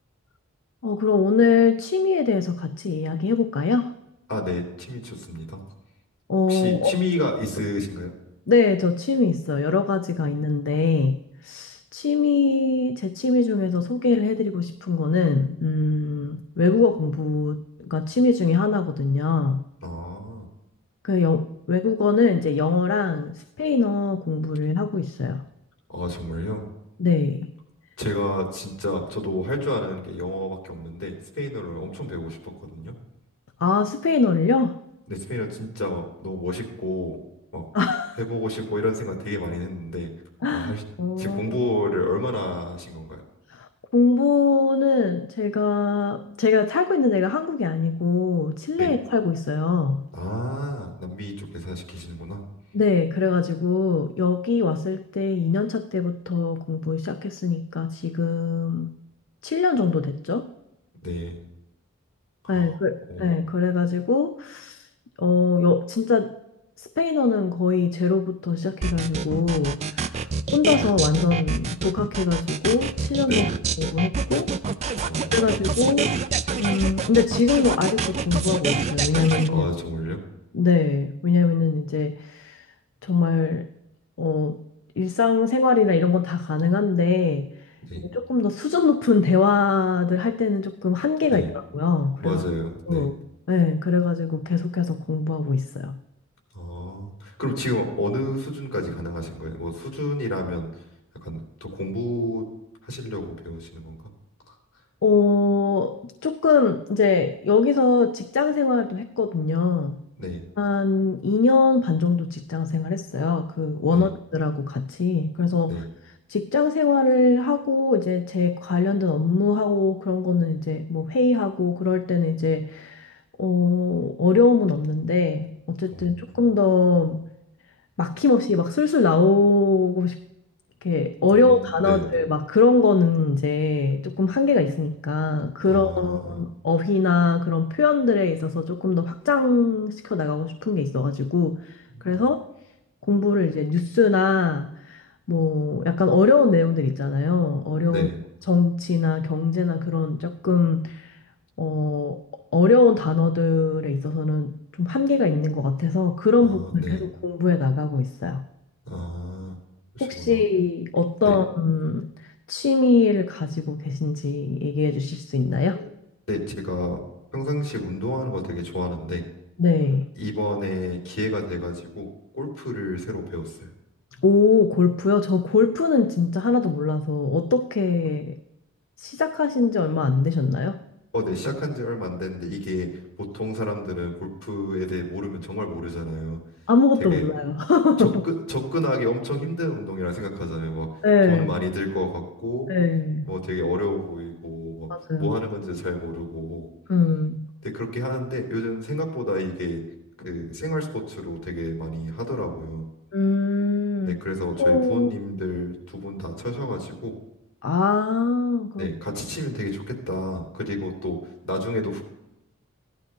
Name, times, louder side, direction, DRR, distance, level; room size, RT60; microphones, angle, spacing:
voice 1, 0.8-3.9 6.3-6.9 8.5-11.2 11.4-19.6 21.0-25.4 27.0-27.5 33.6-34.8 37.7-38.2 40.4-41.4 43.5-50.1 52.7-59.0 59.4-60.5 62.5-64.9 65.2-66.3 66.8-69.8 70.5-73.5 73.8-74.5 75.3-76.1 76.5-79.7 80.5-82.6 83.0-83.7 84.2-84.6 85.0-87.5 88.1-92.4 92.9-93.2 93.5-96.0 105.0-106.0 106.2-110.0 110.6-115.8 116.3-123.1 123.4-127.3 128.0-130.2 130.8-141.8 142.0-142.4 143.1-145.0 145.3-148.1 148.5-151.1 151.6-152.2 152.5-158.4 160.0-162.1 162.5-165.8 169.6-170.1 174.2-178.4 179.0-180.8 186.7-188.2 191.0-191.5 192.7-193.3 194.9-195.4 196.9-197.5 203.1-204.2 204.6-205.1 207.6-208.9, left 4 dB, 65° left, 10 dB, 0.5 m, -22 dB
voice 2, 4.3-5.6 6.5-8.1 19.8-20.4 25.9-26.6 28.0-32.9 35.1-37.2 37.5-37.6 38.2-40.1 40.5-40.8 41.2-43.2 48.8-48.9 50.1-52.4 61.0-61.4 62.4-62.7 63.1-63.3 73.3-73.6 75.0-75.5 75.8-75.9 79.5-80.2 87.9-88.0 91.3-91.5 92.2-93.1 96.5-100.7 101.2-102.4 102.8-103.9 104.5-104.6 110.2-110.4 113.9-114.1 115.7-115.8 125.9-126.4 131.3-132.1 135.7-136.4 142.1-142.2 147.9-148.1 156.4-157.0 158.8-159.6 159.9-160.4 161.2-161.3 165.7-165.9 166.3-167.0 167.3-169.2 170.2-172.1 172.3-173.7 181.1-182.9 183.2-186.4 187.1-187.3 188.0-190.9 191.3-192.7 193.3-194.9 195.2-196.7 197.6-199.8 200.2-202.8 204.0-207.1 208.8-211.2 211.4-212.0, left 1 dB, 80° left, 1 dB, 3.0 m, -29 dB
sound 1, 68.8-79.5, right 5 dB, 30° right, 0.4 m, -26 dB
17.0 x 11.5 x 2.9 m, 0.87 s
head